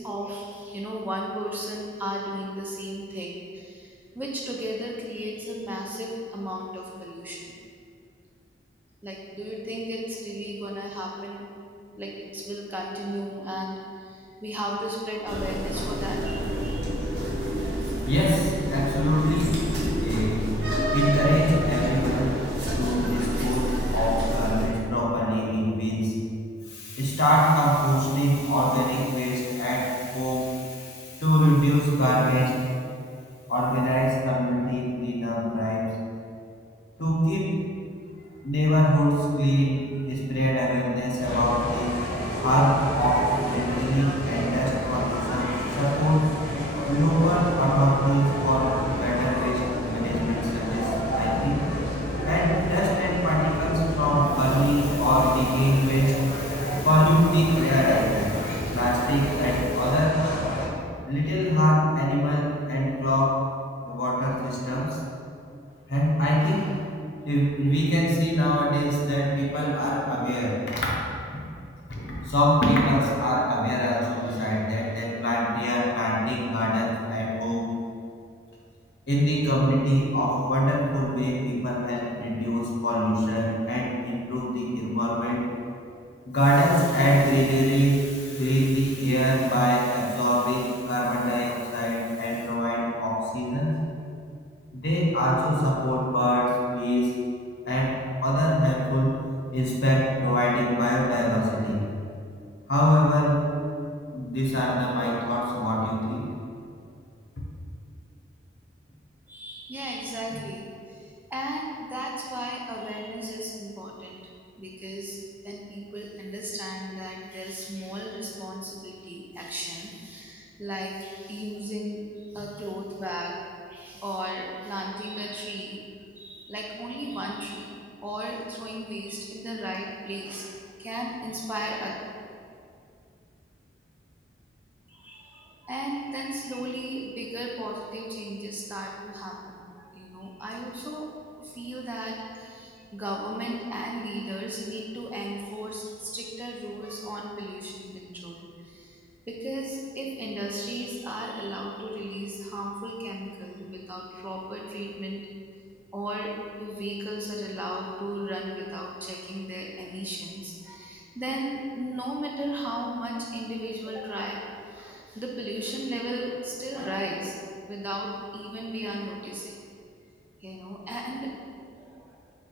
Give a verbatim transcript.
of you know one person are doing the same thing, which together creates a massive amount of pollution. Like, do you think it's really gonna happen? Like, it will continue, and we have to spread awareness for that. Yes, absolutely. Eh, encourage everyone to dispose of garbage properly in bins. Start composting organic waste at home to reduce garbage. Organize community cleanup drives to keep neighborhoods clean. Spread awareness about the harm of littering and dust pollution. Support local authorities for better waste management such as recycling and dust and particles from burning or decaying waste pollute the air as well. Plastic and other little harm animal and clog water systems. And I think if we can see nowadays that people are aware. Some people are aware also beside that that plant they are planting gardens at home in the community of wonderful way people help reduce pollution and improve the environment. Gardens and greenery clean the air by absorbing carbon dioxide and provide oxygen. They also support birds, bees, and other helpful insects, providing biodiversity. However, these are the my thoughts. What you think? Yeah, exactly. And that's why awareness is important, because when people understand that their small responsibility action, like using a cloth bag or planting a tree, like only one tree, or throwing waste in the right place, can inspire others. And then slowly bigger positive changes start to happen. You know, I also feel that government and leaders need to enforce stricter rules on pollution control, because if industries are allowed to release harmful chemicals without proper treatment, or if vehicles are allowed to run without checking their emissions, then no matter how much individual try, the pollution level still rise without even we are noticing, you know. And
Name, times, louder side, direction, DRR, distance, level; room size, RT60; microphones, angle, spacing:
voice 1, 0.0-7.5 9.0-11.4 12.0-16.9 109.3-114.2 114.6-115.2 115.4-123.4 123.7-125.8 126.2-127.7 128.0-131.9 134.9-141.1 141.4-149.0 149.3-155.2 155.9-156.3 156.6-167.4 167.7-169.6 170.4-171.4 171.8-172.2, equal, 10° right, -2 dB, 0.4 m, -35 dB
sound 1, 15.3-24.7, equal, 75° right, 0.8 m, -28 dB
voice 2, 18.1-19.6 20.0-20.5 20.9-22.3 22.7-26.1 26.7-32.6 33.5-35.9 37.0-37.6 38.4-42.0 42.4-46.3 46.8-51.6 52.2-60.2 61.0-63.4 63.8-65.0 65.9-66.8 67.2-70.9 71.3-71.4 71.9-77.7 79.1-85.4 86.3-93.7 94.7-97.1 97.7-99.2 99.5-101.9 102.7-103.4 104.1-106.2, equal, 85° left, -3 dB, 0.8 m, -24 dB
sound 2, 41.2-60.7, equal, 55° left, 0.8 m, -30 dB
3.8 x 2.2 x 4.3 m, 2.4 s
head